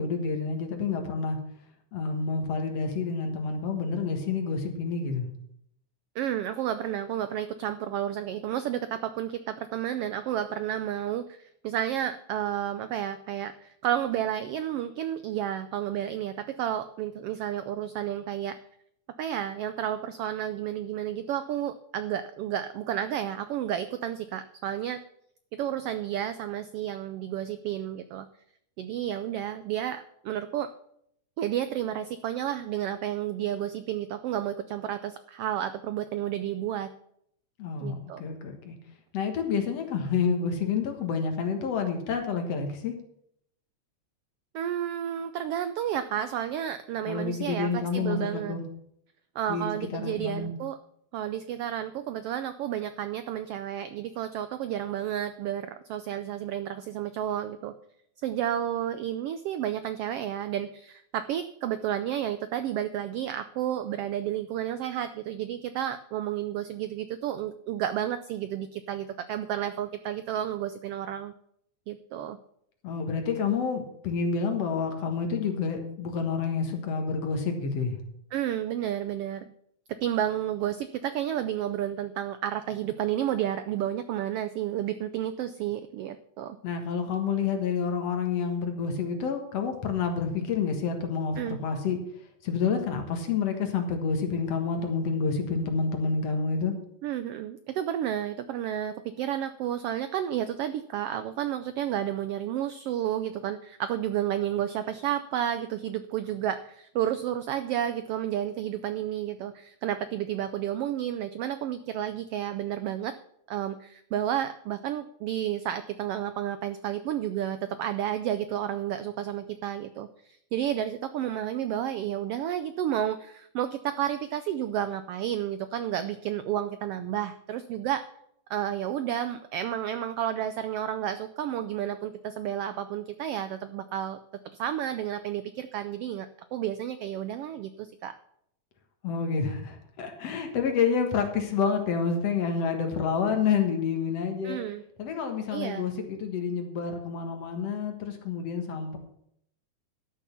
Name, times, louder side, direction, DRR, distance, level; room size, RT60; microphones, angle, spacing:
voice 1, 0.0-1.4 1.9-5.3 37.6-38.8 39.1-42.9 47.1-48.6 49.5-50.5 72.8-78.0 86.6-92.0 92.4-96.8 139.0-144.6 145.0-149.0, left 5 dB, 60° left, 5 dB, 2.4 m, -29 dB
voice 2, 6.1-11.4 11.6-18.6 19.2-25.0 25.5-28.3 28.8-30.7 31.4-36.9 37.8-38.2 44.5-48.6 49.3-50.8 51.1-57.7 58.2-71.3 71.9-72.4 78.3-79.5 80.0-86.6 91.4-91.6 97.0-113.2 113.5-128.0 128.5-134.2 134.6-138.2 144.4-144.8 145.5-145.9, right 11 dB, 85° right, 11 dB, 1.3 m, -31 dB
12.0 x 6.4 x 6.9 m, 0.71 s
omnidirectional pair, 3.3 m